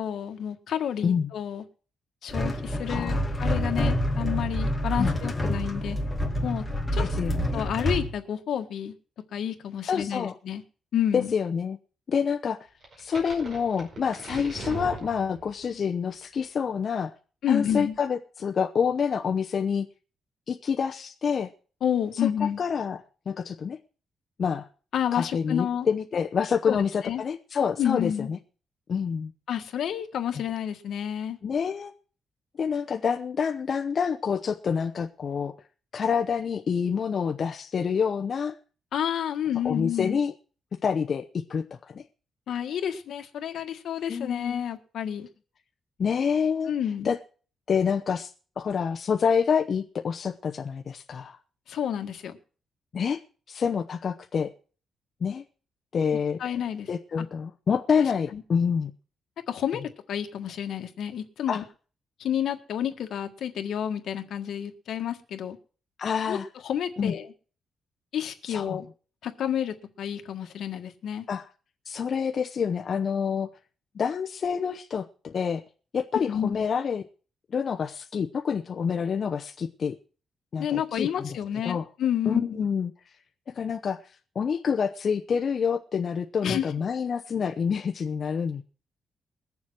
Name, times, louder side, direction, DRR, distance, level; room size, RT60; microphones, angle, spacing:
voice 1, 0.0-1.6 2.2-6.0 6.4-6.6 6.9-7.0 7.5-8.9 9.3-10.6 10.9-11.3 17.4-18.0 21.8-22.6 24.9-25.9 26.7-27.2 27.8-28.3 29.5-31.4 38.9-40.2 42.5-45.3 46.7-47.1 51.7-52.4 56.4-56.9 57.2-57.3 58.3-58.4 59.5-59.8 60.1-61.6 62.2-65.6 66.3-66.4 66.6-67.3 68.1-68.9 69.2-71.3 76.1-76.6 80.6-82.6 86.4-86.7, left 9 dB, 75° left, 7 dB, 1.6 m, -30 dB
sound 1, 2.3-8.1, equal, 10° left, 2.1 m, -27 dB
voice 2, 2.9-3.2 5.0-5.1 7.0-7.6 9.9-10.4 11.1-11.8 12.1-12.6 13.0-17.1 17.5-19.9 20.5-21.5 22.6-23.8 24.4-24.7 25.1-28.4 28.9-29.3 31.4-31.9 32.6-35.5 35.9-38.6 39.6-40.3 40.8-41.6 41.9-42.0 44.1-44.6 46.0-46.7 47.0-47.2 47.7-48.3 48.6-51.4 52.9-53.2 53.5-54.5 55.2-55.4 55.9-56.4 56.9-58.9 61.5-61.6 66.0-66.5 67.0-67.1 68.5-68.8 71.3-71.5 71.9-73.5 73.9-75.6 75.9-77.0 77.5-79.9 80.5-81.3 81.6-81.8 82.3-82.9 83.5-84.0 84.3-88.6, left 6 dB, 45° left, 4 dB, 0.8 m, -27 dB
sound 2, 12.8-15.7, right 2 dB, 40° right, 4.9 m, -39 dB
21.0 x 7.2 x 6.2 m, 0.40 s
wide cardioid pair, 160°, 0 cm